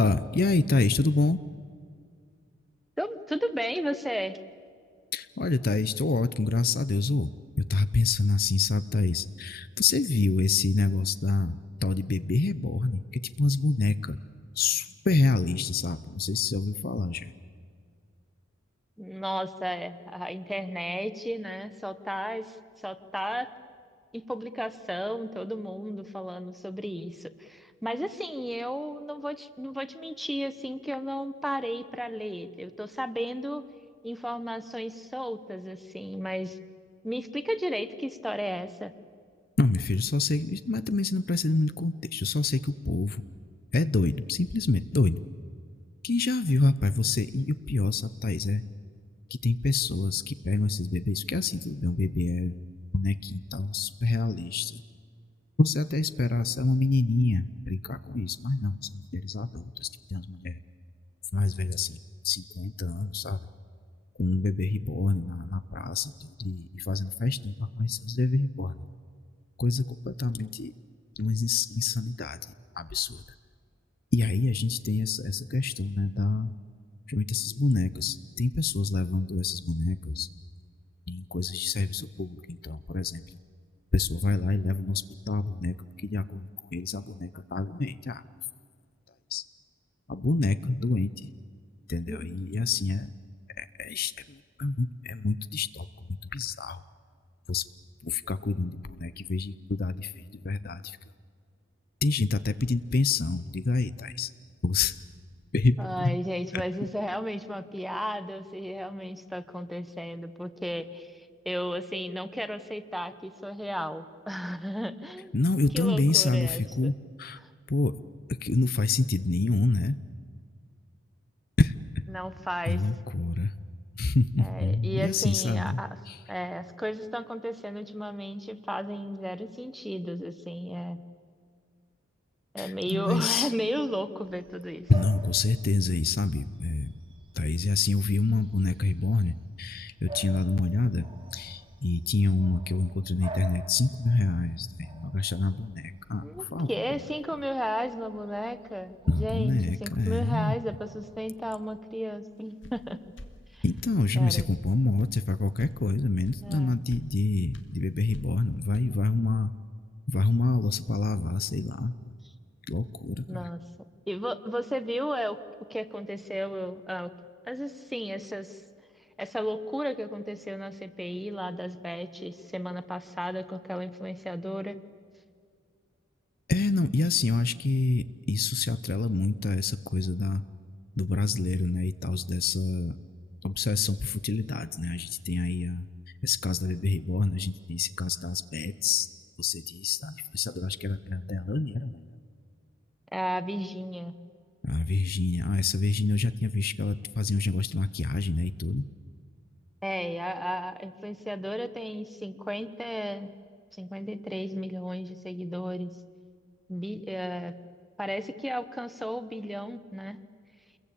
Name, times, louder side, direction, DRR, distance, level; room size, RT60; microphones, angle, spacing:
voice 1, 0.0-1.4 5.1-7.3 7.6-14.2 14.6-17.3 39.6-43.2 43.7-45.2 46.0-48.6 49.3-52.6 52.9-54.8 55.6-60.6 61.3-62.0 62.2-63.4 64.2-68.8 69.6-70.7 71.2-73.2 74.1-76.5 77.1-80.3 81.1-83.2 83.9-88.2 89.3-89.4 90.1-91.3 91.9-93.1 93.6-95.9 96.2-96.8 97.5-97.7 98.0-101.0 102.0-104.3 104.6-105.0 105.5-106.2 106.5-106.6 115.3-116.9 117.2-117.4 117.7-117.9 118.4-120.0 121.6-121.7 122.7-123.5 124.0-125.8 126.1-126.2 132.6-133.5 134.9-136.9 137.3-147.0 149.1-150.6 153.6-159.5 160.1-161.9 162.7-163.5 176.5-180.4 181.0-183.0 183.4-185.9 186.2-189.1 189.4-192.1 194.6-198.8, left 3 dB, 50° left, 15 dB, 0.7 m, -27 dB
voice 2, 3.0-4.4 19.0-22.6 22.8-23.5 24.1-33.6 34.0-36.6 37.0-38.9 92.1-92.7 105.8-115.3 115.7-116.9 117.4-117.5 122.1-122.8 124.4-125.9 126.3-131.0 132.5-134.9 146.2-153.0 153.5-153.6 154.2-154.5 156.4-156.8 163.3-163.6 164.1-165.4 165.7-167.1 167.5-168.6 169.2-174.8 193.1-194.1 199.8-203.3 203.8-205.9 206.7-207.5 208.0-210.2, equal, ahead, 11 dB, 0.9 m, -34 dB
Bark / Bird vocalization bird call bird song, 134.2-151.8, right 2 dB, 25° right, 2.3 m, -48 dB
sound 1, 152.6-152.8 153.2-153.3 153.8-154.0 154.4-154.5 155.0-155.2 155.6-155.8 156.2-156.4 156.7-157.0 157.5-157.7 158.1-158.4 158.7-158.8, left 1 dB, 70° left, 2.0 m, -43 dB
28.5 x 22.0 x 8.7 m, 2.1 s
head